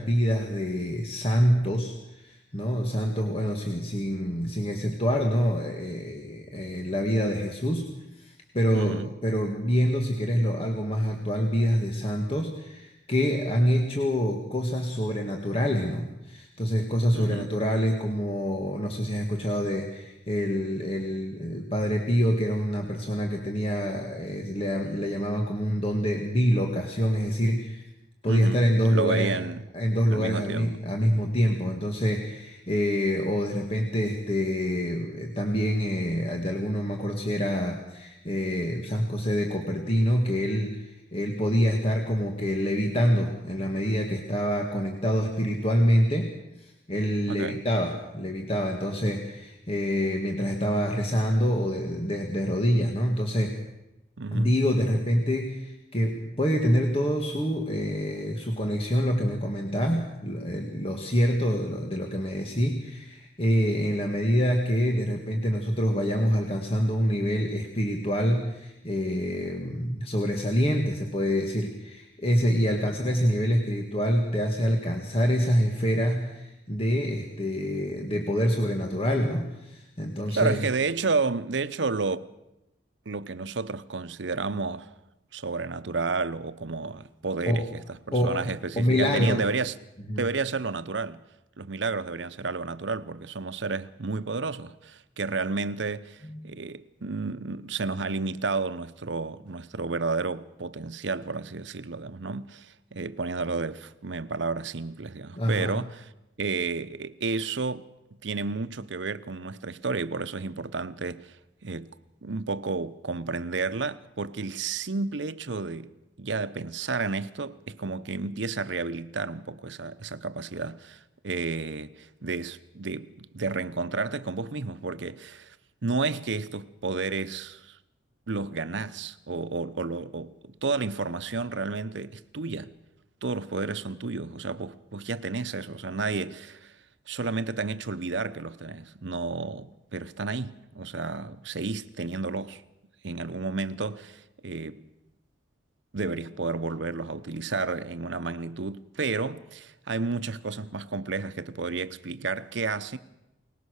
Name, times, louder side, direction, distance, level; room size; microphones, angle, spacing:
voice 1, 0.0-7.9 8.1-27.8 28.2-29.4 29.7-46.3 46.6-53.6 54.3-80.6 87.5-87.7 88.1-88.4 88.8-89.4 90.1-90.2 96.2-96.4 105.4-105.8, equal, 30° left, 1.9 m, -26 dB
voice 2, 8.7-9.1 17.1-17.5 28.3-29.6 30.1-30.8 47.3-47.7 54.2-54.6 80.3-82.3 83.1-84.9 85.3-89.7 90.2-91.2 91.6-106.1 106.4-107.9 108.2-111.4 111.6-111.9 112.2-115.9 116.2-125.6 125.8-127.8 128.3-132.7 133.2-136.7 137.1-142.6 143.0-144.8 145.9-153.0, right 4 dB, 85° right, 0.8 m, -31 dB
22.0 x 19.5 x 6.5 m
head